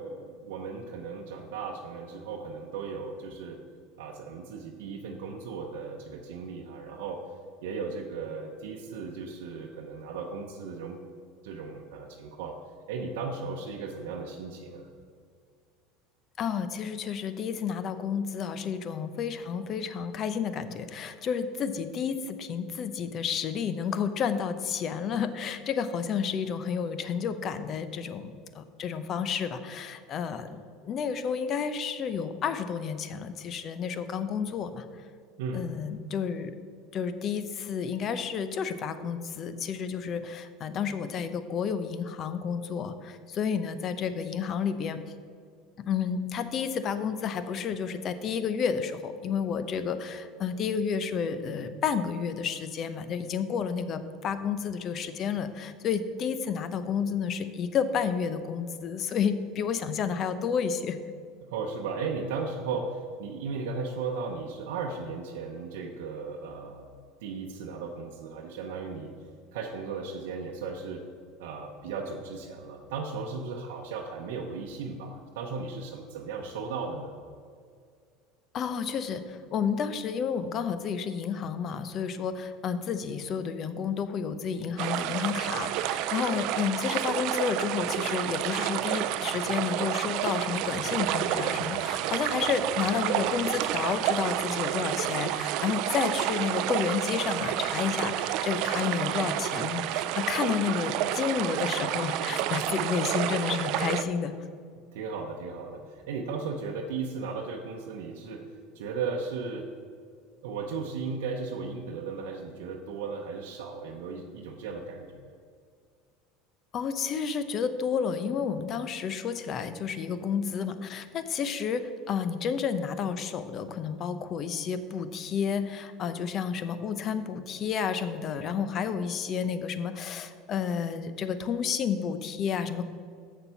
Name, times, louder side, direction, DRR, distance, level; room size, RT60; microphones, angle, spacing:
voice 1, 0.0-3.6 4.0-7.2 7.6-11.0 11.4-12.6 12.9-14.9 35.4-35.7 61.4-66.9 67.2-69.1 69.5-71.0 71.4-77.1 104.9-108.4 108.7-109.7 110.4-115.3, right 4 dB, 80° right, 0 dB, 0.8 m, -36 dB
voice 2, 16.4-34.8 35.5-36.5 36.9-45.0 45.9-61.0 78.5-104.4 116.7-132.9, left 6 dB, 45° left, 11 dB, 0.7 m, -31 dB
sound 1, 84.8-104.0, right 12 dB, 65° right, 0.4 m, -30 dB
7.3 x 6.8 x 5.8 m, 2.2 s
supercardioid pair, 105°, 0 cm